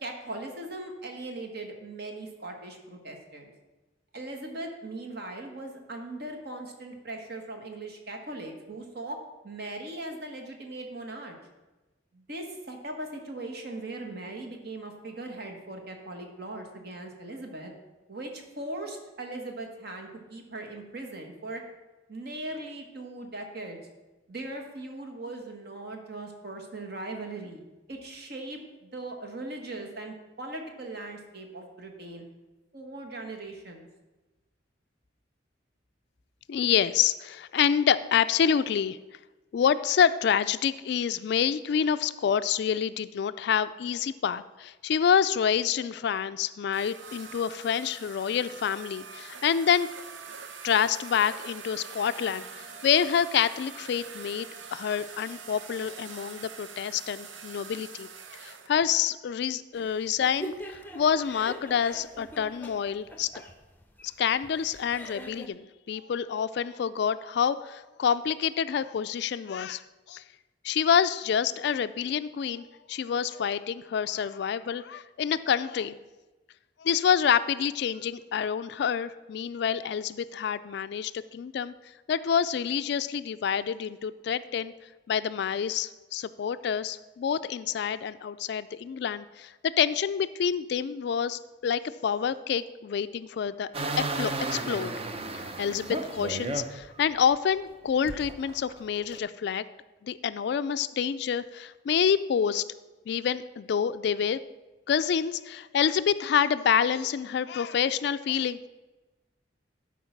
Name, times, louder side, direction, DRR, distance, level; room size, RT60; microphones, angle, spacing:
voice 1, 0.0-3.5 4.1-11.3 12.1-17.7 18.1-21.6 22.1-23.8 24.3-27.6 27.9-32.2 32.7-33.9, right 2 dB, 55° right, 3 dB, 1.4 m, -39 dB
voice 2, 36.5-39.0 39.5-49.9 50.6-52.4 52.8-58.1 58.4-63.3 64.2-69.8 70.1-70.2 70.6-76.0 76.8-81.7 82.1-84.7 85.1-93.7 94.0-94.9 95.6-99.6 100.0-102.6 103.1-104.4 104.9-108.6, left 7 dB, 60° left, 14 dB, 0.3 m, -27 dB
sound 1, 46.7-58.7, right 6 dB, 80° right, 0.8 m, -44 dB
sound 2, 59.7-65.5, equal, 10° left, 0.7 m, -43 dB
sound 3, 93.7-96.9 97.3-97.4 98.1-99.2, right 2 dB, 30° right, 0.6 m, -33 dB
12.0 x 4.7 x 5.8 m, 1.1 s
head